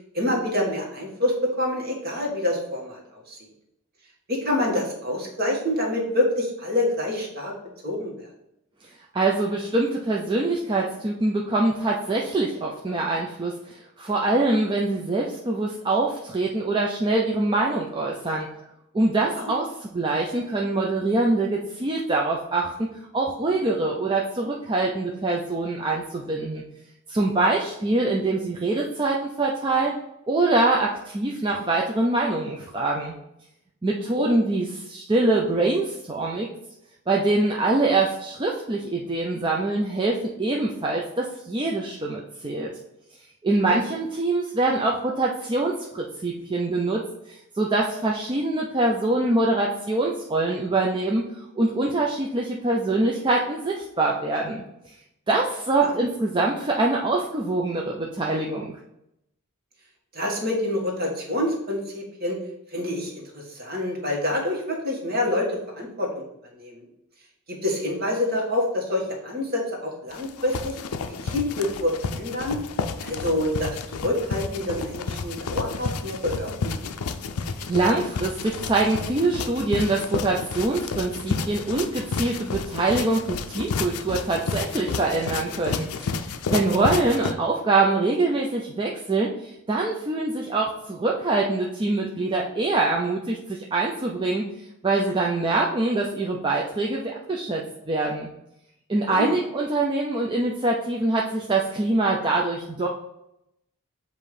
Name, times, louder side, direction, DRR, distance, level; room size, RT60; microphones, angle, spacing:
voice 1, 0.1-3.0 3.3-3.4 4.3-7.5 7.8-8.3 19.4-19.5 34.1-34.4 43.6-43.8 55.8-55.9 60.1-62.4 62.7-66.2 66.6-66.9 67.5-70.8 71.2-72.6 73.0-76.5 76.8-76.9 99.1-99.3, left 1 dB, 45° right, -1 dB, 1.5 m, -27 dB
voice 2, 9.1-18.5 18.9-22.7 23.1-26.6 27.1-30.0 30.3-33.1 33.8-36.5 37.1-42.7 43.4-47.0 47.3-54.6 55.3-58.7 77.7-94.4 94.8-98.3 98.9-102.9, right 2 dB, 20° right, -1 dB, 0.4 m, -24 dB
sound 1, 70.1-87.3, left 5 dB, 80° left, 0.5 m, -31 dB
7.7 x 2.6 x 4.9 m, 0.83 s
head